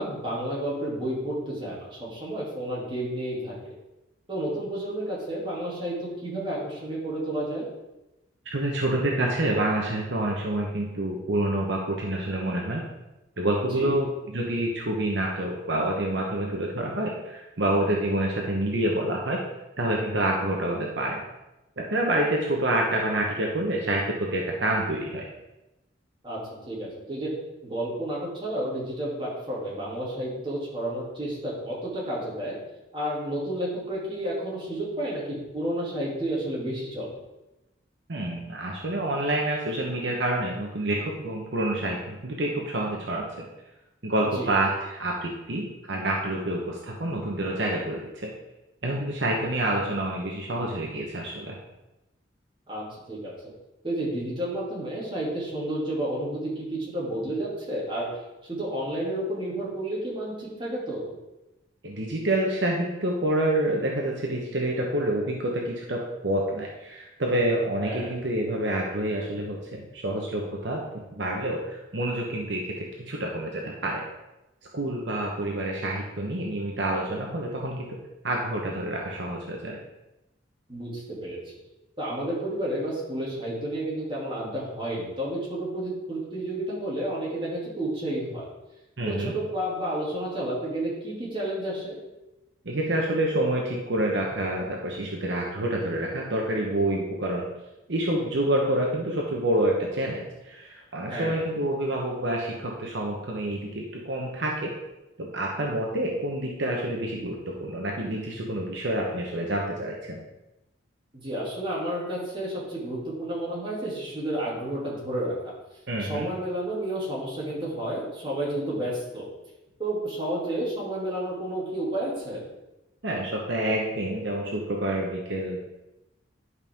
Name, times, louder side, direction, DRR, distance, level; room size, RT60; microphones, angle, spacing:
voice 1, 0.0-3.5 4.3-7.6 13.7-13.9 26.2-26.4 26.7-27.3 27.6-32.6 32.9-37.1 44.3-44.5 52.7-53.3 53.8-58.1 58.4-61.1 67.8-68.1 80.7-81.4 82.0-88.5 89.1-92.0 101.1-101.4 111.2-115.5 116.0-119.3 119.8-122.4, right 1 dB, 25° right, -6 dB, 2.7 m, -31 dB
voice 2, 8.4-12.8 13.4-19.4 19.8-21.2 21.8-25.3 38.1-43.5 44.0-48.3 48.8-51.6 61.8-74.1 74.7-77.9 78.2-79.8 89.0-89.3 92.6-97.5 97.9-104.7 105.2-110.2 115.9-116.3 123.0-125.6, right 1 dB, 65° right, -1 dB, 1.1 m, -28 dB
11.0 x 5.5 x 3.6 m, 0.98 s
head